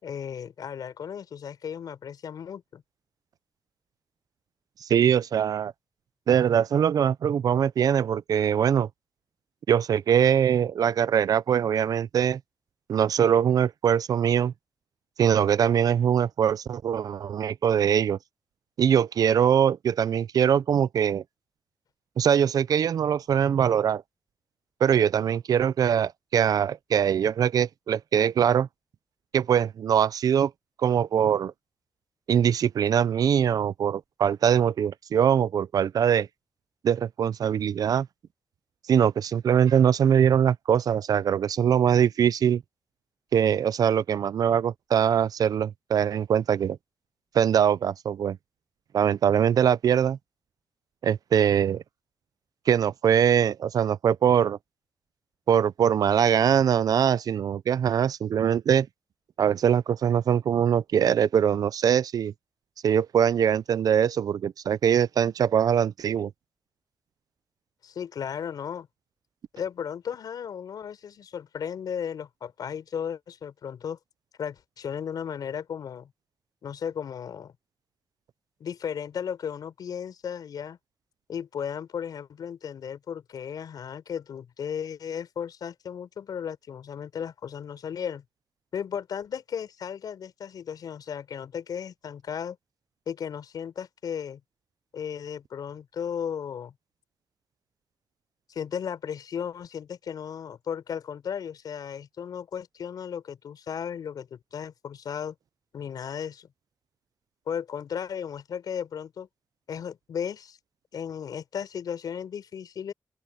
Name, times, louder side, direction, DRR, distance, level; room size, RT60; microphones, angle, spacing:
voice 1, 0.0-2.8 67.8-68.9 69.5-74.0 74.4-76.1 76.6-77.5 78.6-80.8 81.3-88.2 88.7-92.6 93.1-94.4 94.9-96.7 98.5-105.3 105.7-106.5 107.5-109.3 109.7-110.6 110.9-112.9, left 8 dB, 85° left, 4.9 m, -35 dB
voice 2, 4.8-5.7 6.3-8.9 9.7-12.4 12.9-14.5 15.2-18.2 18.8-21.2 22.2-24.0 24.8-28.7 29.3-30.5 30.8-31.5 32.3-36.3 36.8-38.1 38.9-42.6 43.3-46.8 47.3-48.4 48.9-50.2 51.0-51.8 52.7-54.6 55.5-58.9 59.4-62.3 62.8-66.3, right 8 dB, 75° right, 0.4 m, -22 dB
open air
wide cardioid pair, 105°, 7 cm